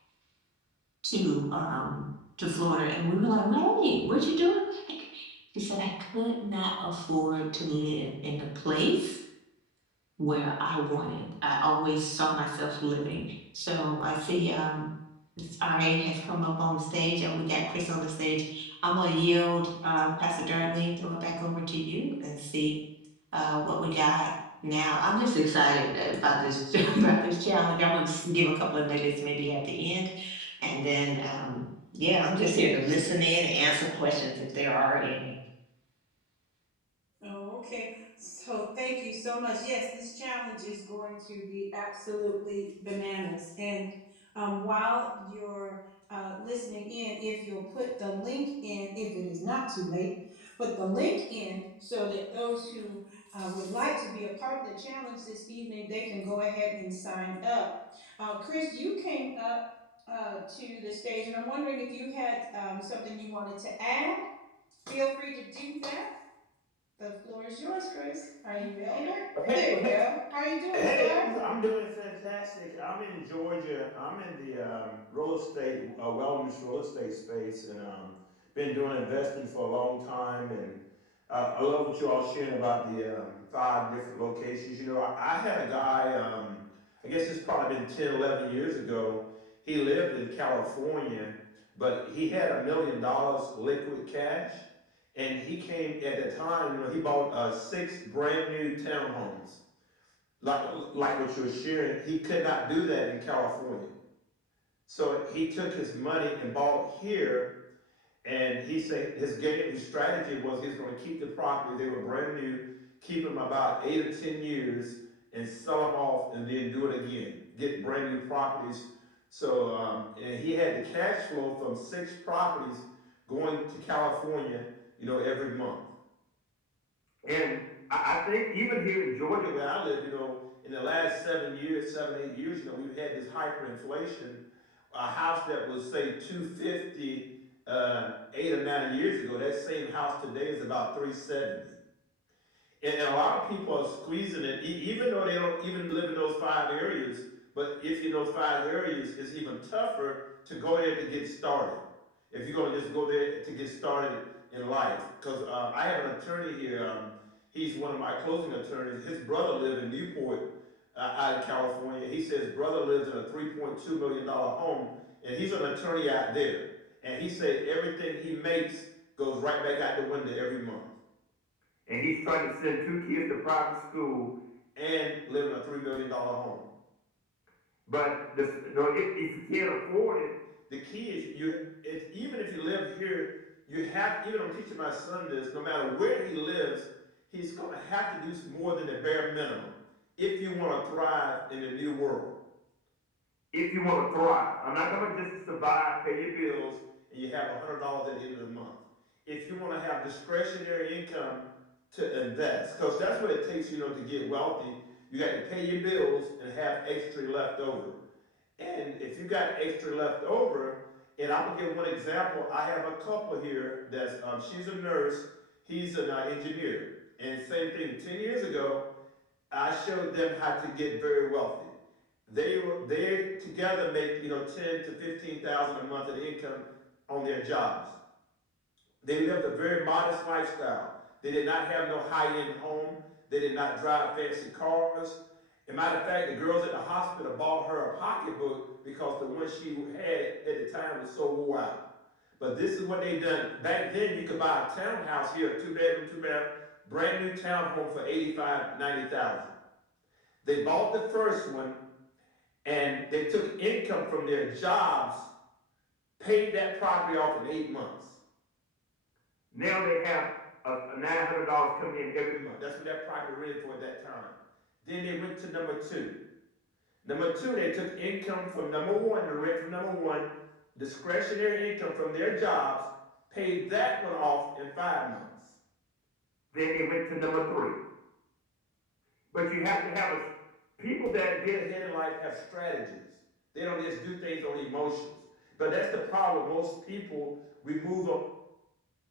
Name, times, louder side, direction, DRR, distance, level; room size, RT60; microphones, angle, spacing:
voice 1, 1.0-2.1 2.4-9.2 10.2-14.9 15.4-22.7 23.3-24.3 24.6-31.7 31.9-35.3, right 1 dB, 50° right, -4 dB, 0.6 m, -28 dB
voice 2, 37.2-43.9 44.3-45.8 46.1-59.6 60.1-64.2 64.9-66.1 67.0-71.3, left 1 dB, 10° right, -11 dB, 0.7 m, -34 dB
voice 3, 69.4-69.9 70.7-78.1 78.6-80.7 81.3-86.6 87.0-89.2 89.7-91.3 91.7-94.6 95.1-99.4 100.4-103.9 104.9-107.4 108.2-112.6 113.0-114.9 115.3-118.8 119.3-122.8 123.3-124.6 125.0-125.8 127.2-130.4 130.6-134.3 134.9-137.2 137.7-141.7 142.8-147.2 147.5-150.2 150.5-151.8 152.3-154.2 154.5-157.1 157.5-160.4 160.9-164.9 165.2-166.6 167.0-168.8 169.2-170.8 171.9-174.3 174.8-176.6 177.9-180.3 180.7-183.3 183.7-186.8 187.3-189.7 190.2-192.3 193.5-196.8 197.1-198.7 199.3-201.4 201.9-204.7 205.1-207.9 208.6-210.7 211.2-215.2 215.7-216.8 217.2-218.8 219.5-221.7 222.3-226.6 227.1-227.8 229.0-230.9 231.2-232.9 233.3-235.1 235.7-241.7 242.4-246.5 246.8-249.4 250.5-251.8 252.6-255.2 256.2-257.9 259.5-260.3 260.6-264.3 264.9-266.1 267.0-270.3 270.8-272.8 273.3-275.2 276.5-277.7 279.3-280.3 280.8-283.0 283.5-285.1 285.6-287.3 287.6-288.1, left 1 dB, 60° left, -7 dB, 1.1 m, -31 dB
2.6 x 2.2 x 3.0 m, 0.83 s
head